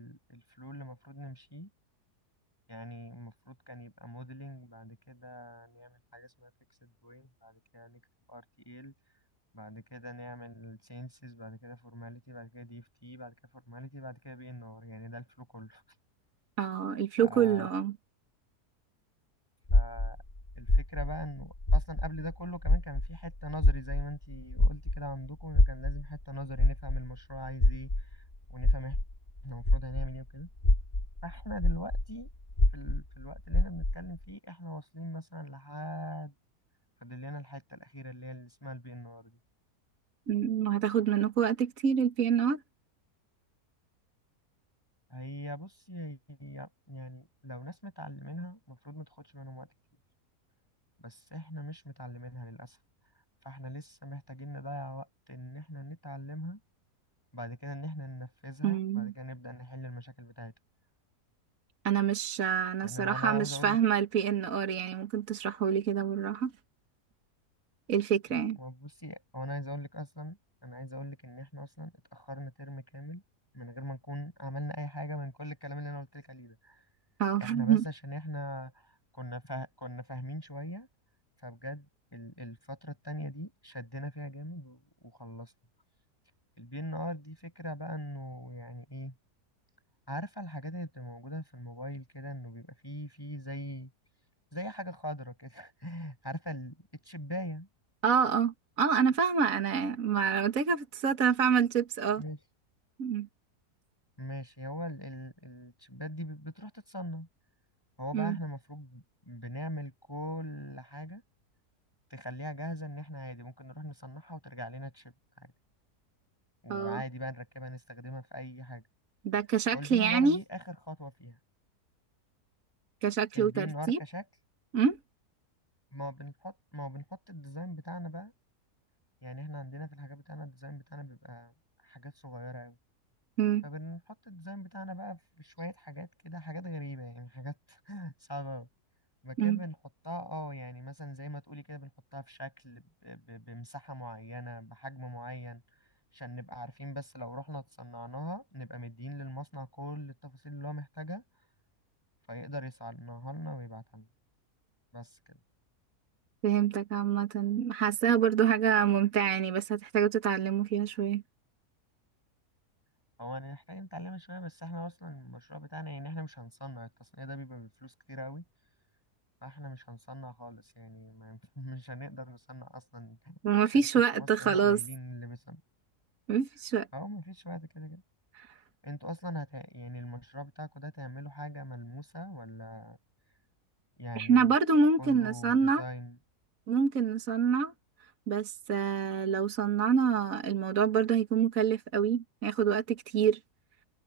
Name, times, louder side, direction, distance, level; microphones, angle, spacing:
voice 1, 0.0-1.7 2.7-6.5 6.8-8.0 8.3-8.9 9.5-15.8 17.2-17.7 19.7-20.2 20.6-28.1 28.5-29.0 29.4-30.5 31.2-32.3 32.7-36.3 37.0-39.4 45.1-49.7 51.0-52.8 53.4-56.6 57.3-60.5 62.8-63.8 68.3-73.2 73.5-76.8 77.4-80.9 81.4-81.8 82.1-85.5 86.6-89.1 90.1-93.9 94.5-96.8 97.0-97.7 102.2-102.4 104.2-107.3 108.0-111.2 112.1-115.5 116.6-118.8 119.7-121.4 123.3-124.2 125.9-128.3 129.2-131.5 131.8-132.8 133.6-138.7 139.2-139.8 140.0-145.6 146.1-151.2 152.3-154.1 154.9-155.4 163.2-168.4 169.4-173.4 174.1-175.6 176.9-178.0 178.8-183.0 184.0-184.6 185.0-186.2, equal, 15° left, 6.9 m, -41 dB
voice 2, 16.6-17.9 40.3-42.6 58.6-59.1 61.8-66.5 67.9-68.6 77.2-77.8 98.0-102.2 103.0-103.3 108.1-108.4 116.7-117.0 119.2-120.4 123.0-124.0 124.7-125.0 133.4-133.6 139.4-139.6 156.4-161.2 173.4-174.8 176.3-176.9 178.3-178.5 184.2-185.8 186.7-187.7 188.3-193.4, right 7 dB, 60° right, 1.7 m, -27 dB
sound 1, 19.7-22.3 22.6-30.2 30.6-34.1, left 1 dB, 35° left, 5.1 m, -27 dB
omnidirectional pair, 1.7 m